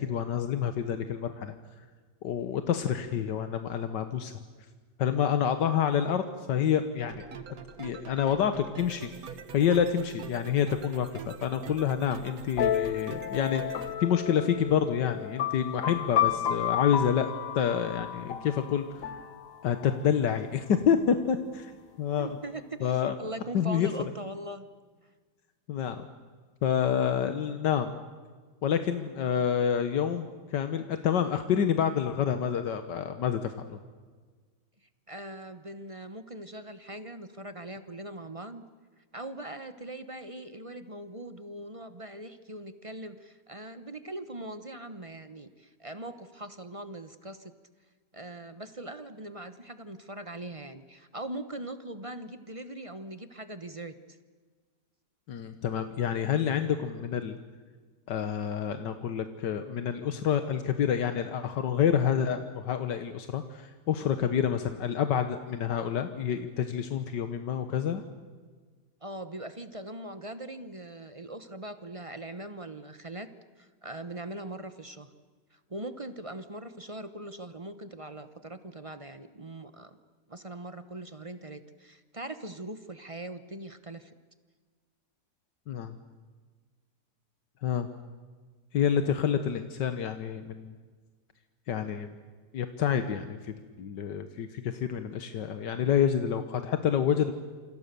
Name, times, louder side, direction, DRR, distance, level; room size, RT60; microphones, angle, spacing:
voice 1, 0.0-1.5 2.2-4.3 5.0-7.3 7.8-9.1 9.5-13.6 14.0-19.2 19.6-21.7 22.0-22.3 22.8-23.2 23.5-23.9 25.7-26.1 26.6-27.9 28.6-33.8 55.3-57.4 58.1-68.0 85.7-86.0 87.6-87.9 88.7-90.7 91.7-92.1 92.5-97.3, left 8 dB, 85° left, 9 dB, 1.8 m, -28 dB
sound 1, 7.1-13.9, right 6 dB, 60° right, 1.8 m, -44 dB
sound 2, 12.6-20.1, left 10 dB, 55° left, 1.3 m, -32 dB
voice 2, 22.2-24.7 35.1-38.6 39.1-47.5 48.1-54.2 69.0-73.3 73.6-75.1 75.5-80.0 80.3-84.1, right 1 dB, 25° right, 11 dB, 0.8 m, -41 dB
28.0 x 25.5 x 6.9 m, 1.5 s
omnidirectional pair, 1.8 m